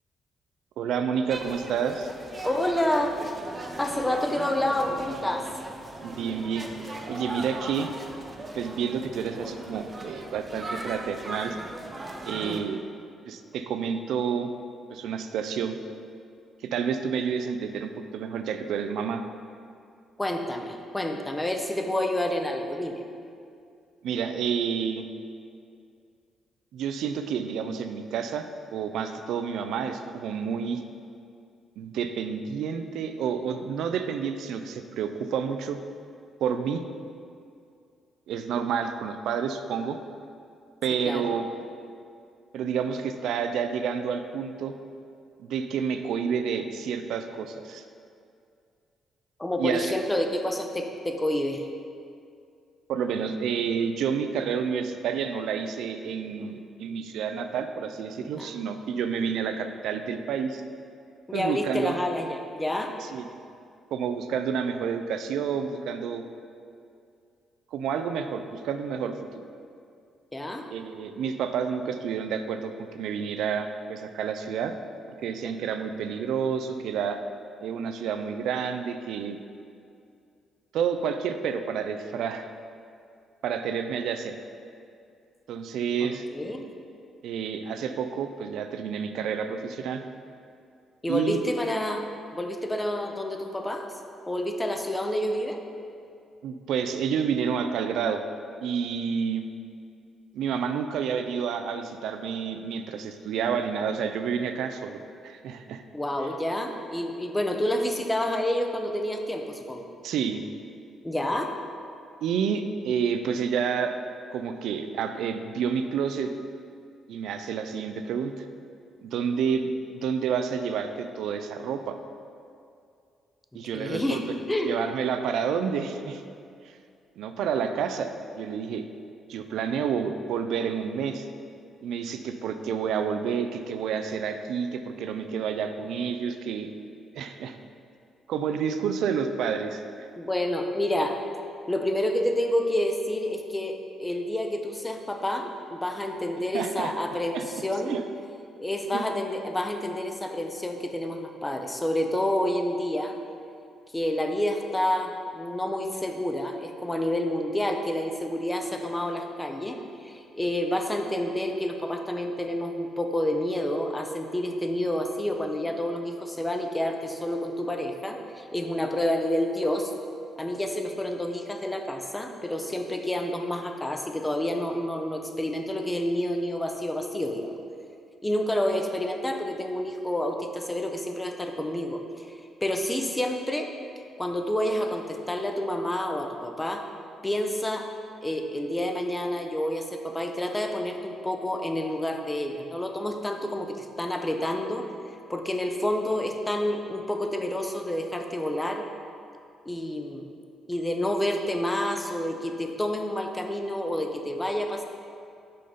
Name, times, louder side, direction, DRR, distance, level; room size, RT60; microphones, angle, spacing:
voice 1, 0.8-2.1 6.0-6.7 7.1-7.9 8.5-11.6 12.2-12.8 13.2-14.5 14.9-15.8 16.7-19.2 24.0-25.1 26.7-30.8 31.8-35.8 36.4-36.8 38.3-40.0 40.8-41.5 42.5-44.7 45.4-47.8 49.6-49.9 52.9-60.6 61.3-61.9 63.0-63.2 63.9-66.2 67.7-69.1 70.7-74.7 75.2-77.2 77.6-79.4 80.7-82.5 83.4-84.4 85.5-86.3 87.2-90.0 91.1-91.4 96.4-98.2 98.6-99.4 100.3-105.8 110.0-110.4 112.2-114.0 114.3-116.3 117.1-118.5 119.0-122.0 123.5-124.2 124.6-126.2 127.2-128.9 129.3-131.3 131.8-136.7 137.1-137.6 138.3-140.1 146.5-146.9 147.3-147.4 147.8-148.0 148.9-149.0, right 7 dB, 80° right, 8 dB, 0.4 m, -29 dB
sound 1, 1.3-12.6, right 2 dB, 25° right, 0.6 m, -38 dB
voice 2, 2.4-3.2 3.8-5.5 12.4-12.6 20.2-23.0 41.0-41.4 49.4-51.6 58.4-58.5 61.3-63.0 70.3-70.7 86.0-86.7 91.0-92.0 92.3-93.9 94.3-95.6 105.9-109.9 111.0-111.5 123.7-124.8 140.2-141.2 141.7-148.0 148.6-153.2 153.9-169.9 170.4-177.5 178.2-182.0 182.6-183.7 184.2-186.8 187.2-187.9 188.2-194.9 195.3-198.9 199.7-200.2 200.7-204.8, left 1 dB, 15° left, 4 dB, 0.6 m, -29 dB
5.6 x 3.9 x 5.0 m, 2.4 s
cardioid pair, 90°, 0 cm